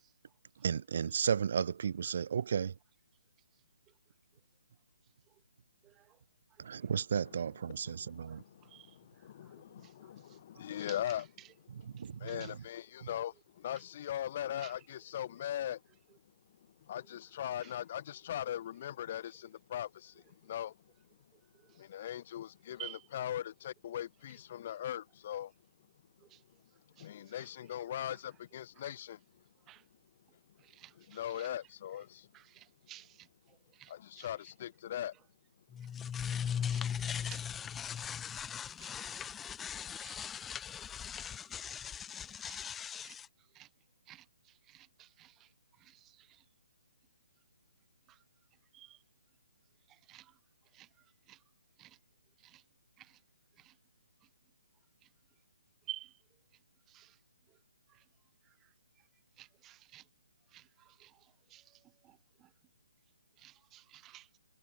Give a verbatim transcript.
and and seven other people say, okay, what's that thought process about? Yeah, I, man, I mean, you know, when I see all that, I, I get so mad. I just try not, I just try to remember that it's in the prophecy, you know? I mean, the angel was given the power to take away peace from the earth, so, I mean, nation gonna rise up against nation. You know that, so it's, I just try to stick to that.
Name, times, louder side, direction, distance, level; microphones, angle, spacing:
voice 1, 0.6-2.7 6.6-8.4 11.7-12.4, right 7 dB, 50° right, 1.1 m, -34 dB
voice 2, 7.7-11.4 11.7-15.8 16.8-20.8 21.7-25.5 27.0-29.2 30.9-32.3 33.9-35.1 35.8-35.9, left 11 dB, 40° left, 2.6 m, -40 dB
sound 1, 35.7-43.3, left 8 dB, 10° left, 0.5 m, -39 dB
voice 3, 59.4-60.0 61.0-61.1 61.5-61.6 63.4-64.2, right 14 dB, 15° right, 1.3 m, -49 dB
figure-of-eight pair, 135°, 0 cm